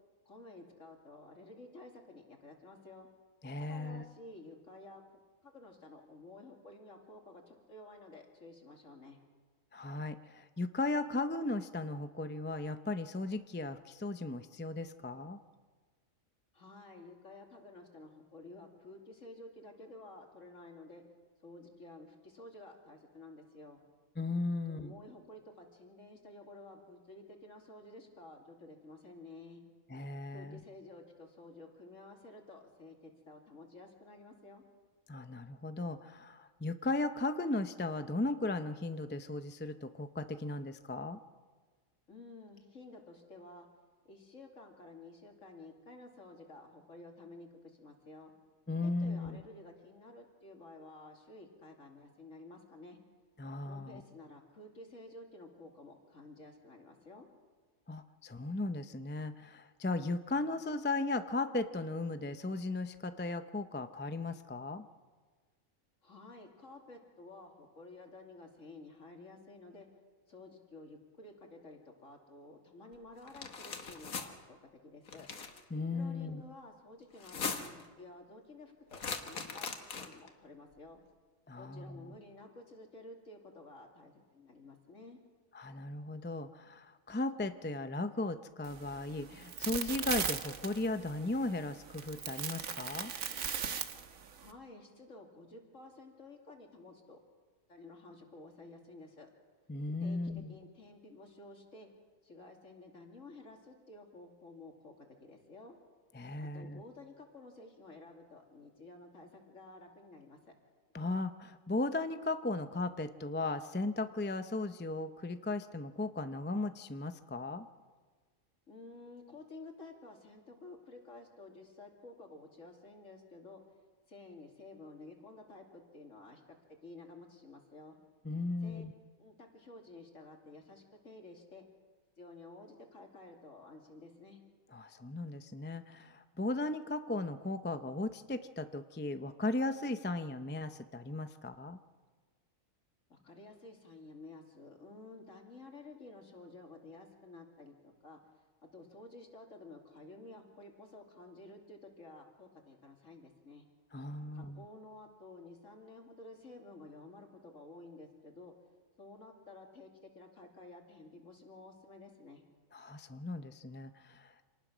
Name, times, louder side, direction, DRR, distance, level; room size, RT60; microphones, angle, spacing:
voice 1, 0.3-3.1 3.7-5.0 5.4-9.2 16.5-21.0 21.4-23.8 24.7-29.6 30.3-34.6 42.1-43.7 44.0-48.3 48.8-53.0 53.6-57.3 66.0-69.9 70.3-74.6 74.8-75.3 75.9-81.0 81.6-85.2 94.3-97.2 97.7-99.3 100.0-100.2 100.5-101.9 102.2-105.8 106.5-110.4 118.7-123.6 124.1-126.4 126.8-128.0 128.6-128.9 129.2-131.6 132.2-134.4 143.1-148.2 148.7-153.7 154.3-158.5 159.0-162.4, left 2 dB, 60° left, 2 dB, 3.0 m, -52 dB
voice 2, 3.4-4.0 9.7-15.4 24.2-24.9 29.9-30.6 35.1-41.2 48.7-49.4 53.4-54.0 57.9-64.9 75.7-76.4 81.5-82.1 85.5-93.1 99.7-100.5 106.1-106.8 110.9-117.7 128.2-128.9 134.7-141.8 153.9-154.6 162.7-164.4, left 2 dB, 15° left, 10 dB, 0.4 m, -36 dB
sound 1, 73.3-74.3 75.1-75.6 77.1-77.9 78.9-80.3, left 5 dB, 80° left, 2.0 m, -40 dB
sound 2, 88.6-94.5, right 6 dB, 75° right, 1.6 m, -39 dB
27.5 x 19.5 x 6.2 m, 1.4 s
omnidirectional pair, 1.5 m